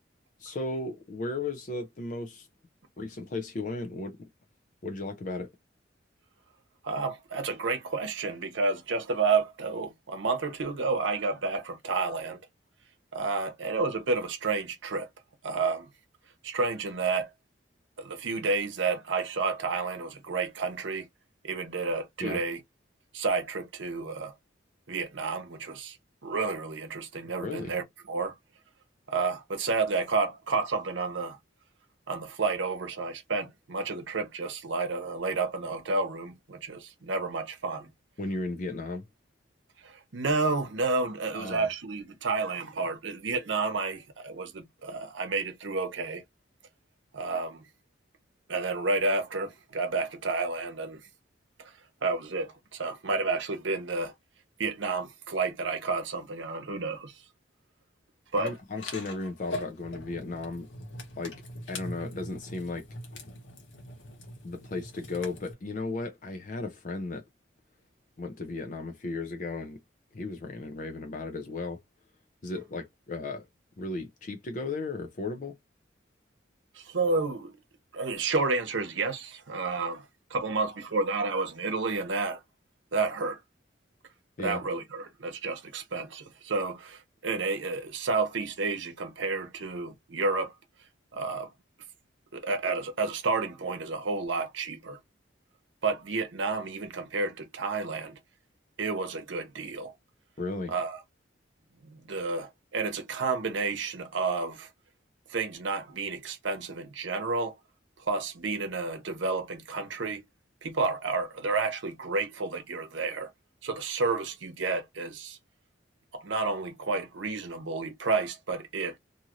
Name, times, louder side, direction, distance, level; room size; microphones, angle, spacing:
voice 1, 0.4-2.5 3.0-4.2 4.8-5.5 22.2-22.4 27.4-27.7 38.2-39.0 41.3-41.7 58.4-60.7 61.2-61.4 61.7-62.9 64.4-67.2 68.2-69.8 70.1-71.8 72.4-73.5 73.8-75.6 84.4-84.6 100.4-100.7, left 3 dB, 40° left, 0.5 m, -35 dB
voice 2, 6.8-12.4 13.1-15.1 15.4-15.9 16.4-17.3 18.0-21.1 21.4-22.6 23.1-24.3 24.9-26.0 26.2-28.3 29.1-31.4 32.1-37.9 39.8-46.2 47.1-47.6 48.5-51.0 51.6-51.7 52.0-54.1 54.6-57.1 58.3-58.5 76.7-77.5 77.9-82.4 82.9-83.4 84.4-90.5 91.1-91.5 92.3-95.0 95.8-98.2 98.8-99.9 100.7-101.0 101.8-104.7 105.3-107.5 108.1-110.2 110.6-113.3 113.6-115.4 116.1-119.0, right 3 dB, 80° right, 0.8 m, -30 dB
sound 1, 58.5-65.5, left 1 dB, 85° left, 1.0 m, -42 dB
2.7 x 2.5 x 2.9 m
head